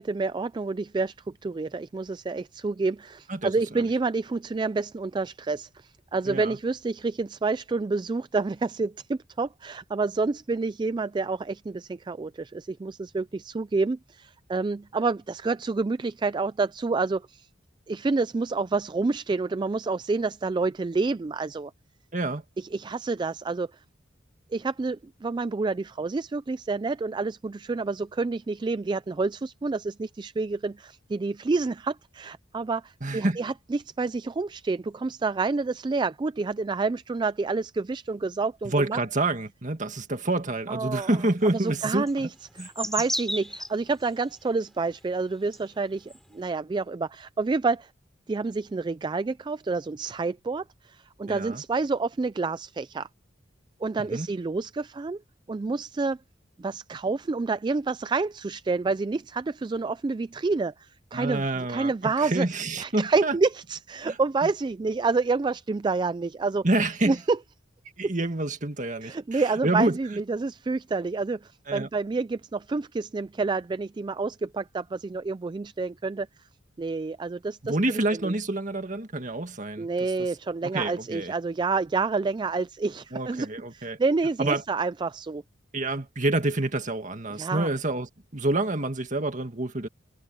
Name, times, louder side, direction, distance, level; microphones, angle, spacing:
voice 1, 0.0-17.5 17.9-21.7 22.6-23.7 24.5-39.0 40.7-47.9 48.3-53.1 53.8-55.2 55.5-56.2 56.6-62.5 62.8-66.7 67.0-67.4 68.0-68.1 69.0-76.3 76.8-78.3 79.8-83.5 83.7-85.4 87.3-87.7, right 3 dB, 25° right, 0.3 m, -28 dB
voice 2, 6.3-6.6 22.1-22.4 33.0-33.4 38.6-42.3 42.6-42.7 51.3-51.6 54.0-54.3 61.1-63.3 64.1-64.2 66.6-67.2 68.0-70.0 71.7-71.9 77.6-80.3 80.6-81.3 83.1-84.0 84.4-84.6 85.7-89.9, right 2 dB, 40° right, 2.0 m, -28 dB
sound 1, 42.0-44.1 44.9-45.0 45.5-46.2, left 1 dB, ahead, 3.5 m, -33 dB
head